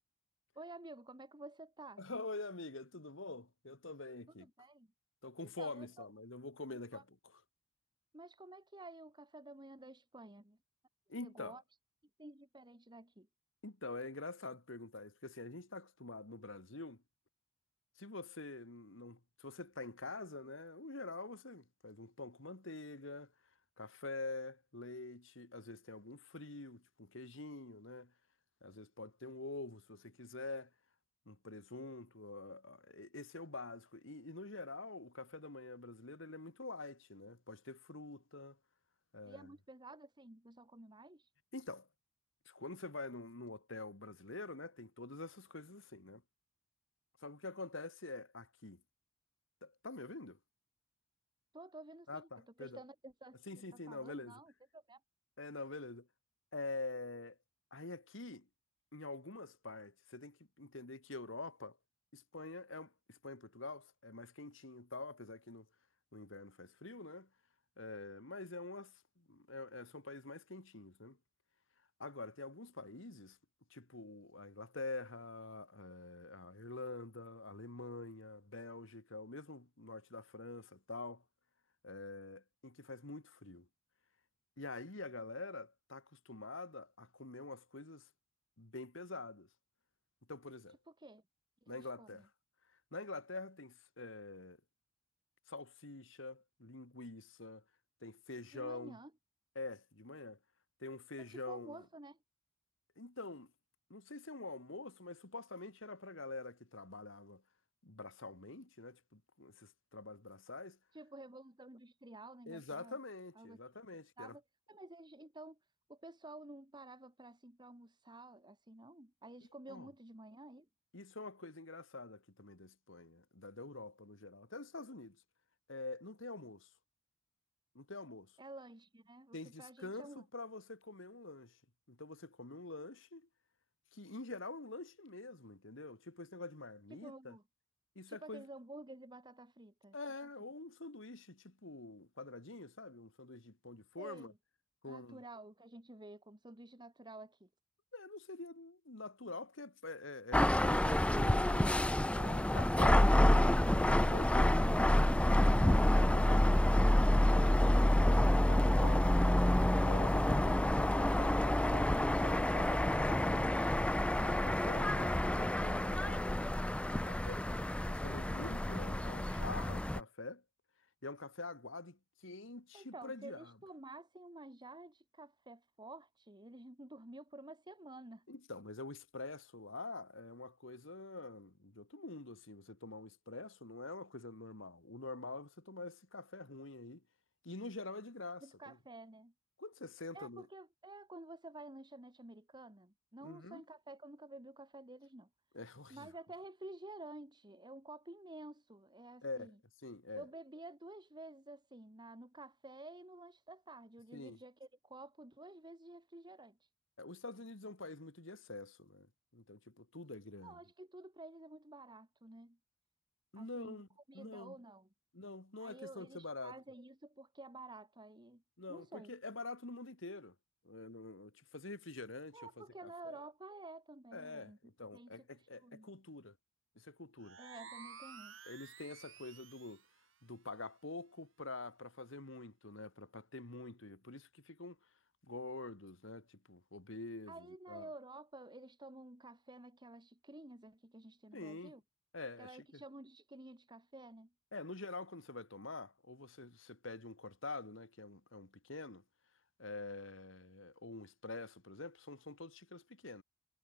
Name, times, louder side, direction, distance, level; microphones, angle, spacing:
voice 1, 0.6-2.0 4.6-4.9 5.4-6.1 6.9-7.0 8.1-10.6 11.2-11.6 12.2-13.3 39.3-41.3 51.5-52.3 52.6-53.4 53.9-55.0 91.0-91.2 91.6-92.2 98.5-99.1 101.2-102.2 110.9-113.0 113.4-113.6 114.2-114.4 114.7-115.6 115.9-120.7 128.4-130.2 136.9-137.4 138.1-140.0 144.0-144.4 144.9-147.5 172.7-178.3 188.4-189.3 190.1-195.3 195.9-199.5 200.1-206.7 210.4-212.6 213.4-213.8 214.1-214.9 215.6-218.4 218.7-219.1 222.3-224.6 224.9-225.9 227.4-228.5 237.3-241.8 242.4-244.3, right 2 dB, 20° right, 2.1 m, -52 dB
voice 2, 2.0-4.5 5.2-7.4 11.1-11.6 13.6-17.0 18.0-23.3 23.8-28.1 28.6-30.7 31.3-38.6 39.1-39.5 41.5-41.9 42.5-46.2 47.2-48.8 49.6-50.4 52.1-52.8 53.5-54.4 55.4-56.1 56.5-57.4 57.7-58.5 58.9-61.8 62.1-65.7 66.1-67.3 67.8-71.2 72.0-73.4 73.7-81.2 81.8-83.7 84.6-88.1 88.6-89.5 90.3-90.8 91.7-92.3 92.9-94.6 95.5-97.6 98.0-99.0 99.6-100.4 100.8-101.9 103.0-103.5 103.9-107.4 107.8-110.8 112.5-114.3 119.7-119.9 120.9-125.2 125.7-126.7 127.7-128.3 129.3-131.6 131.9-133.3 133.9-137.4 138.0-138.4 139.9-144.3 144.8-145.2 147.9-151.7 152.0-153.1 153.6-155.0 155.4-156.3 158.5-163.8 164.2-166.5 167.0-170.4 171.0-173.5 178.3-187.0 187.4-188.8 189.6-190.5 193.2-193.6 195.5-196.1 199.2-199.5 199.8-200.3 204.1-204.4 207.0-210.6 213.3-213.9 214.1-214.6 215.1-216.6 218.6-220.4 220.6-223.2 224.1-226.4 226.8-227.4 228.5-229.8 230.2-234.8 235.3-237.9 241.3-241.8 242.1-242.8 244.5-249.0 249.6-253.2, left 3 dB, 75° left, 2.1 m, -46 dB
sound 1, 150.3-170.0, left 1 dB, 5° left, 0.5 m, -28 dB
sound 2, 227.2-229.9, right 6 dB, 75° right, 3.8 m, -53 dB
head